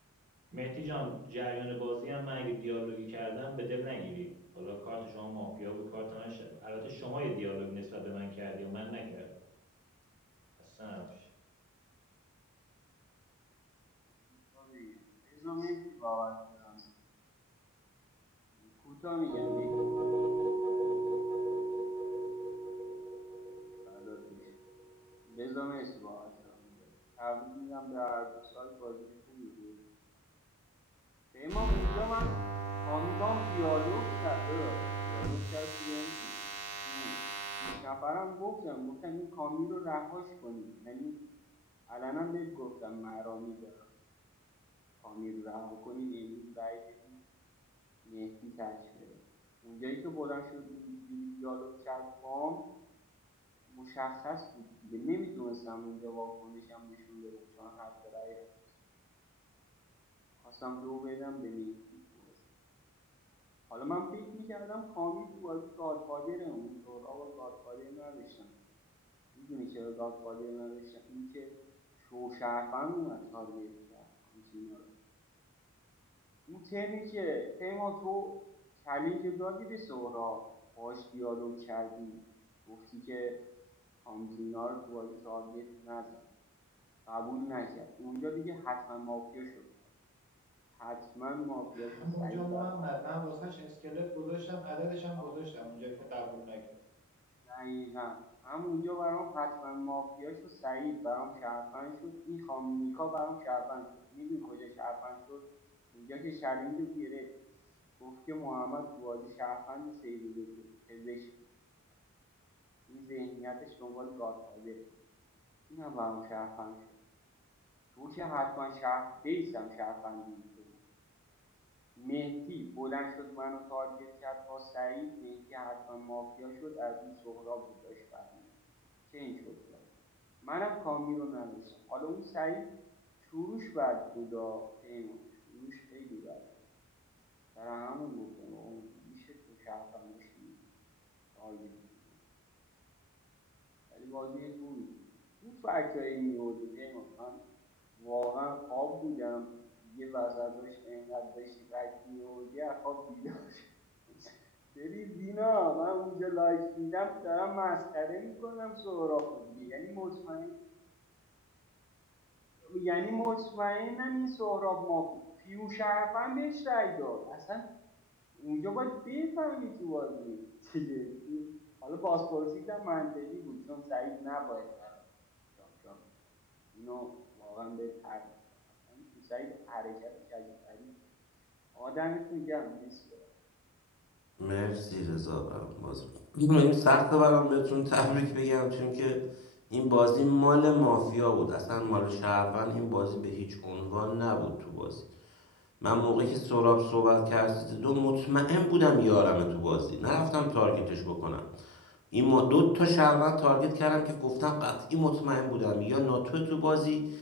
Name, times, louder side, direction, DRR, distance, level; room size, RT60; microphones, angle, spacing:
voice 1, 0.5-9.3 10.8-11.3 91.7-96.6, equal, 40° right, 0 dB, 0.8 m, -39 dB
voice 2, 14.6-14.9 15.3-16.4 16.6-16.9 18.6-19.7 23.9-24.4 25.3-26.9 27.2-29.7 31.3-32.4 32.8-34.8 35.1-36.3 36.9-37.2 37.6-41.1 41.9-43.7 45.0-46.8 47.0-47.2 48.0-49.2 49.6-52.6 53.7-58.4 60.4-61.7 62.1-62.3 63.7-68.5 69.4-71.5 72.1-74.0 74.3-74.8 76.5-78.3 78.8-80.4 80.8-82.2 82.7-83.3 84.1-86.1 87.1-89.6 90.8-92.7 95.2-95.3 97.5-98.2 98.4-103.8 104.1-105.4 105.9-107.3 108.0-111.3 112.9-114.8 115.7-116.7 118.0-120.7 122.0-128.4 129.1-129.8 130.4-132.6 133.3-136.4 137.6-140.5 141.4-141.8 143.9-145.0 145.4-147.4 148.0-149.5 149.8-153.7 154.1-154.3 154.8-160.5 162.6-165.1 165.4-167.6 168.4-171.5 171.8-175.0 175.6-176.0 176.7-177.1 177.4-178.3 178.9-179.0 179.3-180.9 181.7-183.2, left 1 dB, 10° left, 3 dB, 0.4 m, -39 dB
sound 1, 19.3-25.1, right 2 dB, 10° right, 0.8 m, -35 dB
sound 2, 31.5-37.7, right 3 dB, 75° right, 0.7 m, -36 dB
voice 3, 184.4-186.0 186.3-189.2 189.7-195.0 195.8-201.4 202.1-207.0, left 2 dB, 85° left, 5 dB, 0.6 m, -27 dB
4.4 x 2.1 x 3.1 m, 0.84 s
head